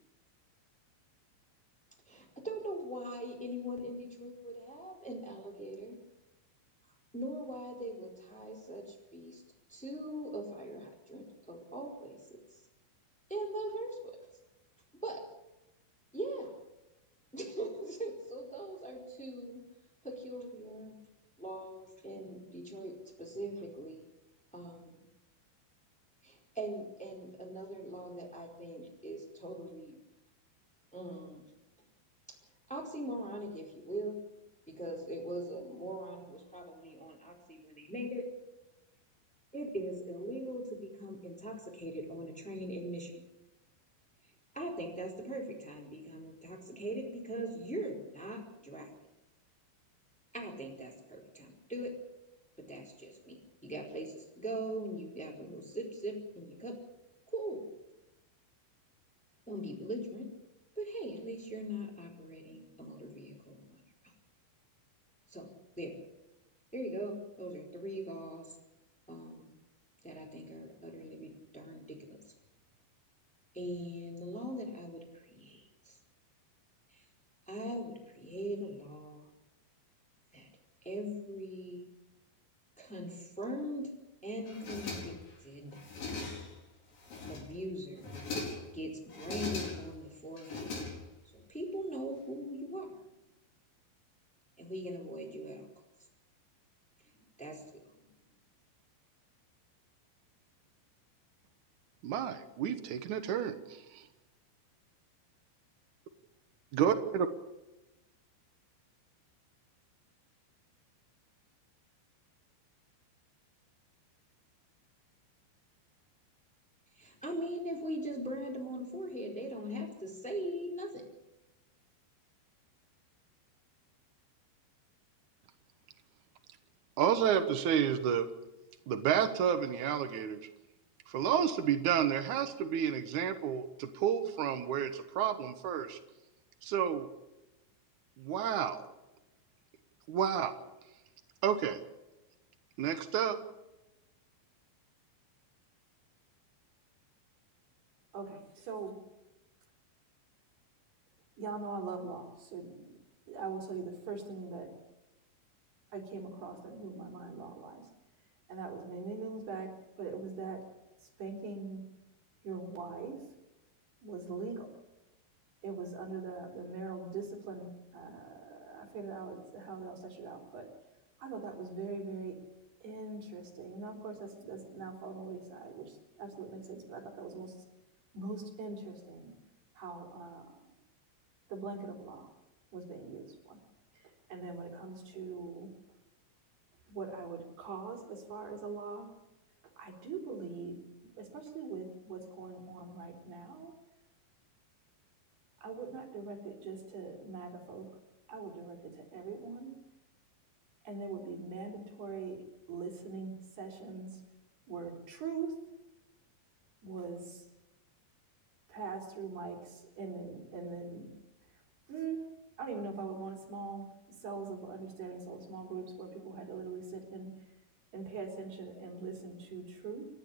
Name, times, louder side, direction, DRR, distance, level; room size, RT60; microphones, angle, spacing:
voice 1, 2.1-6.0 7.1-9.4 9.7-12.4 13.3-14.2 14.9-15.2 16.1-16.5 17.3-19.6 20.0-20.9 21.4-24.1 24.5-25.0 26.2-29.9 30.9-31.4 32.7-34.2 34.7-38.2 39.5-43.1 44.5-48.9 50.3-51.9 52.6-56.8 57.3-57.6 59.5-60.3 60.7-63.8 64.0-64.1 65.3-65.5 65.8-66.0 66.7-68.5 69.1-69.5 70.0-72.2 73.5-76.0 76.9-77.0 77.5-79.3 80.3-80.5 80.8-81.8 82.8-83.9 84.2-85.1 85.4-85.8 87.3-88.2 88.7-90.8 91.3-92.9 94.6-95.7 97.4-98.1 117.0-121.0, right 1 dB, ahead, -1 dB, 4.0 m, -41 dB
sound 1, 84.5-85.3 85.7-86.6 87.0-87.6 88.0-88.7 89.1-90.0 90.4-91.3, left 3 dB, 50° left, 6.3 m, -40 dB
voice 2, 102.0-104.0 106.7-107.3 127.0-128.3 128.9-130.4 131.1-136.0 136.6-137.1 138.2-138.8 140.1-140.5 141.4-141.8 142.8-143.4, right 8 dB, 85° right, 8 dB, 1.7 m, -30 dB
voice 3, 148.1-148.9 151.4-152.9 153.3-154.7 155.9-157.9 158.5-160.6 161.2-161.9 162.4-163.2 164.0-164.7 165.6-170.7 171.2-172.4 172.8-177.6 178.1-179.3 179.8-180.5 181.5-182.3 182.7-183.6 184.0-185.7 186.9-189.1 189.8-190.8 191.2-193.7 195.6-197.9 198.3-199.7 200.9-204.2 204.7-205.5 206.8-207.5 208.7-211.2 211.9-212.2 212.6-213.9 214.2-217.3 217.9-220.1, right 4 dB, 60° right, 1 dB, 5.6 m, -42 dB
29.0 x 11.5 x 8.8 m, 0.97 s
omnidirectional pair, 5.4 m